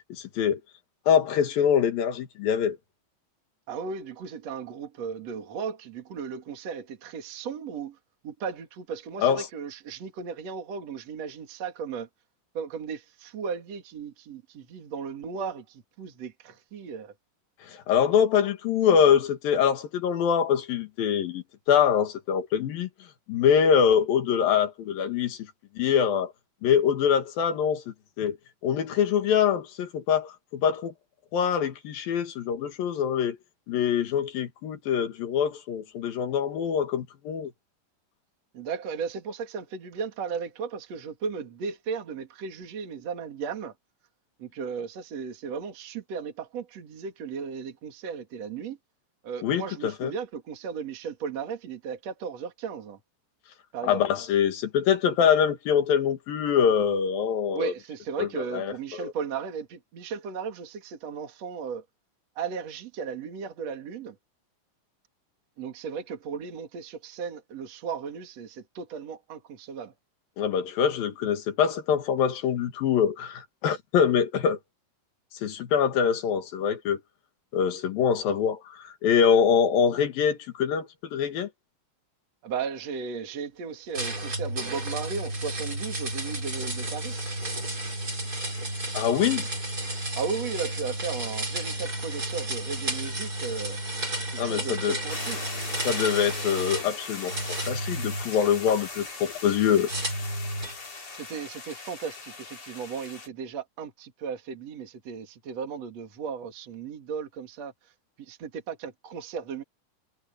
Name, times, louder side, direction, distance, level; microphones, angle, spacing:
voice 1, 0.2-0.6 1.1-2.8 9.2-9.5 17.7-22.9 23.3-25.4 25.8-26.3 26.6-28.4 28.6-30.9 31.3-33.4 33.7-37.5 49.4-50.1 53.8-57.7 58.2-59.1 70.4-74.6 75.4-77.0 77.5-81.5 88.9-89.5 94.4-95.0 95.9-97.4 97.7-99.9, left 8 dB, 90° left, 3.7 m, -24 dB
voice 2, 3.7-8.0 8.2-12.1 12.5-17.1 38.5-43.7 44.4-48.8 49.2-53.0 53.7-54.0 57.5-61.8 62.4-64.2 65.6-69.9 82.4-87.3 90.2-93.8 94.3-95.4 101.2-107.7 108.2-109.6, right 6 dB, 50° right, 3.3 m, -35 dB
sound 1, 83.9-96.9 97.3-98.8 99.9-100.8, right 1 dB, 25° right, 6.7 m, -32 dB
sound 2, 95.1-103.3, left 4 dB, 60° left, 6.9 m, -39 dB
omnidirectional pair, 4.0 m